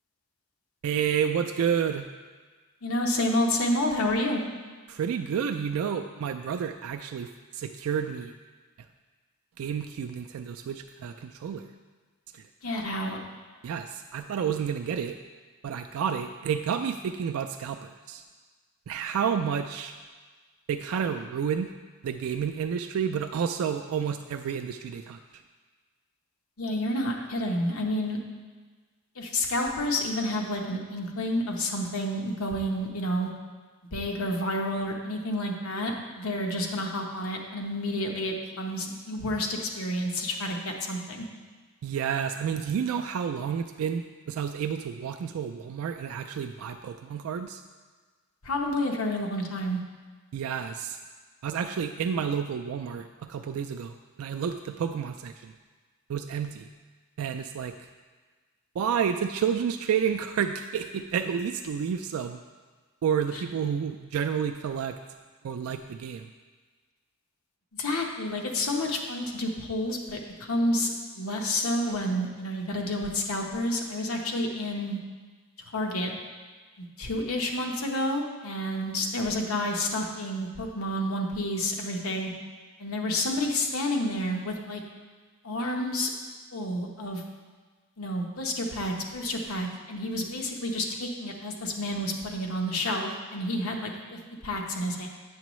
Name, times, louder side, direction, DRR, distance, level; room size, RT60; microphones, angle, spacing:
voice 1, 0.8-2.1 4.9-8.3 9.6-11.7 12.3-12.4 13.6-15.2 15.6-18.2 18.9-19.9 20.7-21.7 22.0-25.2 41.8-47.6 50.3-51.0 51.4-55.5 56.1-56.7 57.2-57.7 58.8-62.4 63.0-65.0 65.4-66.3, right 7 dB, 70° right, 6 dB, 0.3 m, -30 dB
voice 2, 2.8-4.4 12.6-13.2 26.6-28.2 29.2-33.3 33.9-41.3 48.4-49.8 63.3-63.4 67.8-75.0 75.7-76.1 77.0-82.3 82.8-84.8 85.4-86.1 86.5-87.2 88.0-95.1, left 1 dB, 70° left, 1 dB, 0.9 m, -29 dB
8.4 x 6.9 x 3.1 m, 1.4 s
head